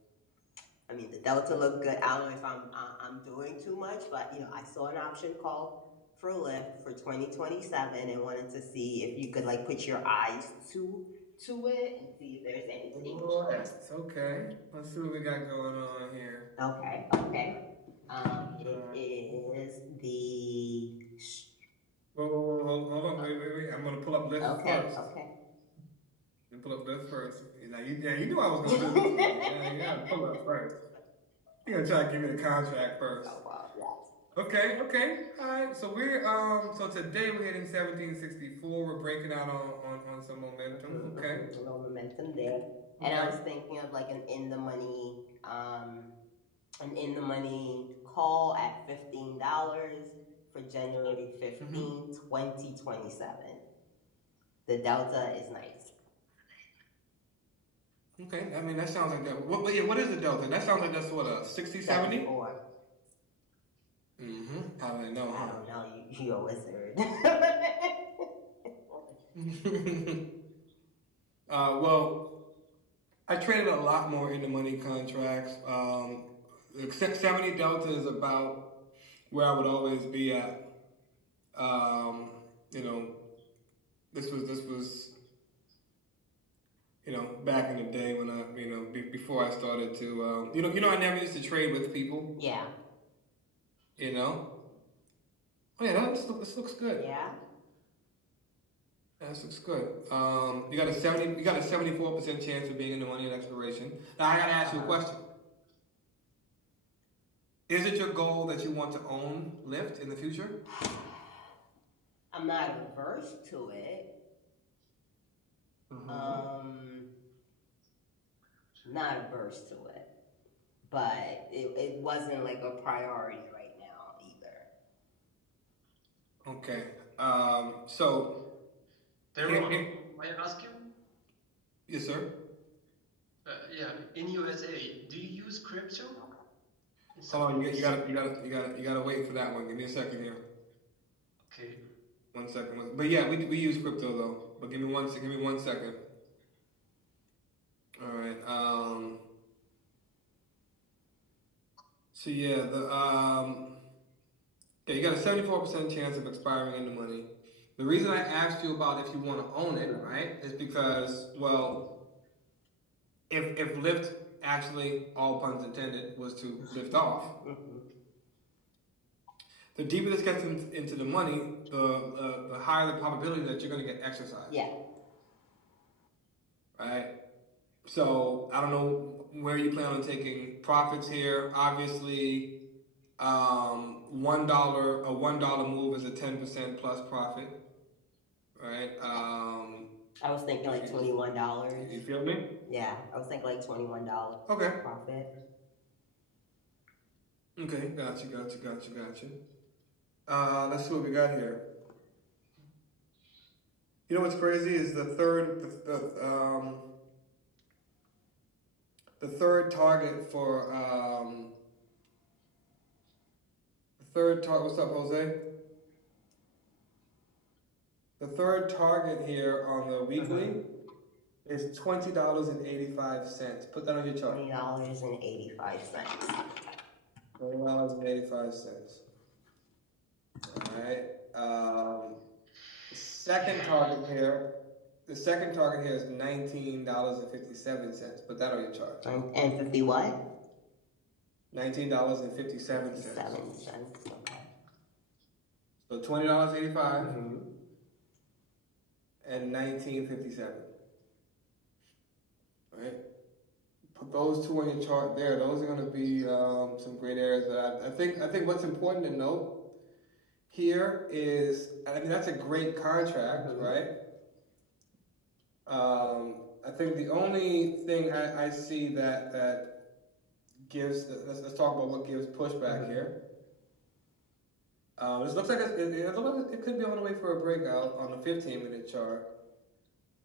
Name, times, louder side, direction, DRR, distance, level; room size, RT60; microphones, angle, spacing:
voice 1, 0.6-5.7 6.2-11.0 11.4-13.2 16.6-17.6 18.1-20.9 21.2-21.4 23.2-23.3 24.4-25.3 28.6-30.2 33.0-34.0 40.7-42.6 43.0-45.1 45.4-46.1 46.7-50.1 50.5-52.0 52.3-53.6 54.7-55.7 61.9-62.5 65.3-68.3 68.9-69.1 92.4-92.7 97.0-97.4 104.6-105.0 110.7-111.5 112.3-114.0 116.1-117.0 118.8-120.0 120.9-124.6 159.7-160.1 166.6-166.8 167.4-167.9 174.5-174.7 189.1-189.2 190.2-191.9 192.7-194.3 194.8-195.3 220.2-220.6 224.3-226.7 230.6-230.7 239.0-240.1 242.9-244.5 247.0-247.4 263.3-263.7 272.7-273.0, left 5 dB, 65° left, 5 dB, 1.2 m, -35 dB
voice 2, 12.9-16.5 18.8-19.0 19.3-19.4 22.2-24.8 26.5-29.0 29.5-30.7 31.7-33.3 34.4-41.4 43.1-43.3 51.6-51.9 56.5-56.6 58.2-62.2 64.2-65.6 69.3-70.2 71.5-72.1 73.3-76.2 76.7-78.5 79.0-80.5 81.5-82.4 82.7-83.1 84.1-85.1 87.1-92.3 94.0-94.4 95.8-97.0 99.2-105.2 107.7-110.5 115.9-116.4 126.4-126.9 127.2-128.3 129.5-129.8 131.9-132.2 137.3-140.4 142.3-146.0 147.9-149.1 152.2-153.6 154.9-157.2 157.8-161.7 163.3-164.1 164.4-167.3 169.5-174.5 176.8-177.1 177.8-182.4 183.2-187.5 188.6-189.8 190.8-191.0 191.8-192.4 194.5-194.7 197.6-199.3 200.3-201.6 204.1-206.8 209.2-211.5 214.1-215.3 218.2-220.6 221.5-224.4 227.4-229.0 230.5-231.0 231.3-232.1 232.9-234.4 235.1-239.0 241.5-243.2 245.9-247.1 249.2-250.6 252.7-253.0 254.0-259.4 260.5-263.9 265.7-266.4 266.6-269.6 270.6-273.1 275.0-279.2, right 3 dB, 40° right, 3 dB, 1.7 m, -32 dB
voice 3, 129.3-130.8 133.4-136.2 137.2-138.3 141.5-141.8 203.2-203.5 232.5-233.9, right 2 dB, 65° right, 0 dB, 2.5 m, -40 dB
15.5 x 9.8 x 2.2 m, 0.99 s
wide cardioid pair, 150°, 35 cm